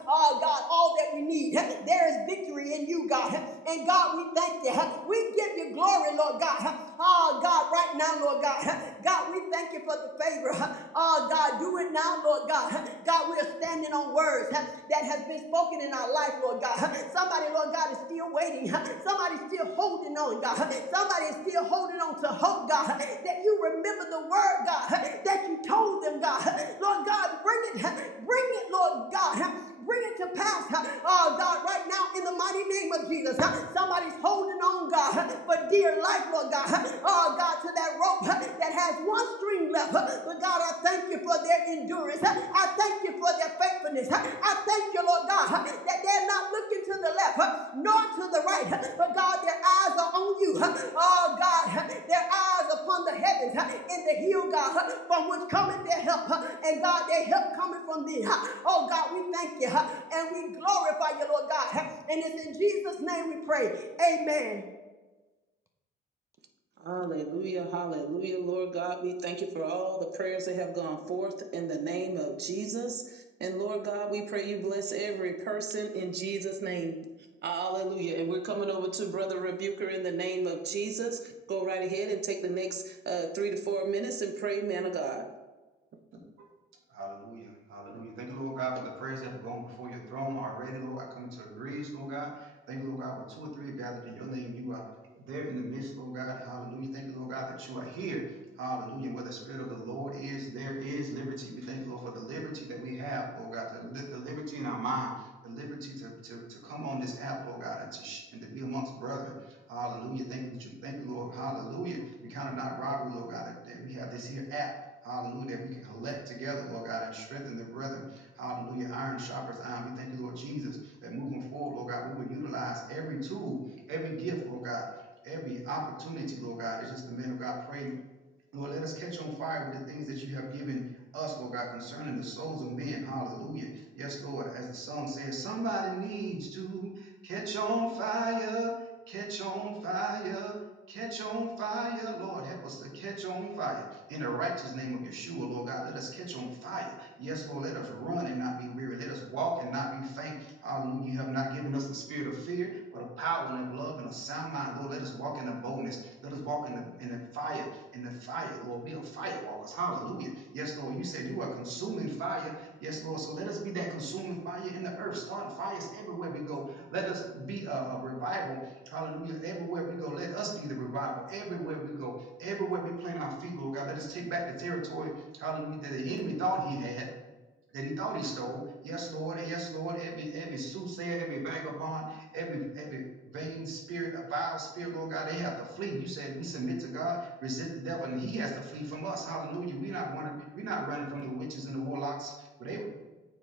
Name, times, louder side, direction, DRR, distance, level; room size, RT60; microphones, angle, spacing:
voice 1, 0.1-3.4 3.6-6.7 7.0-14.6 14.9-29.5 29.8-64.6, right 1 dB, 15° right, 4 dB, 1.1 m, -28 dB
voice 2, 66.8-77.0 77.4-85.2, right 4 dB, 55° right, 6 dB, 0.9 m, -33 dB
voice 3, 86.9-94.8 95.1-114.7 115.0-127.9 128.5-130.8 131.1-140.6 140.9-177.1 177.7-192.9, right 2 dB, 90° right, 0 dB, 1.6 m, -36 dB
8.8 x 5.2 x 3.4 m, 1.2 s
cardioid pair, 90°, 20 cm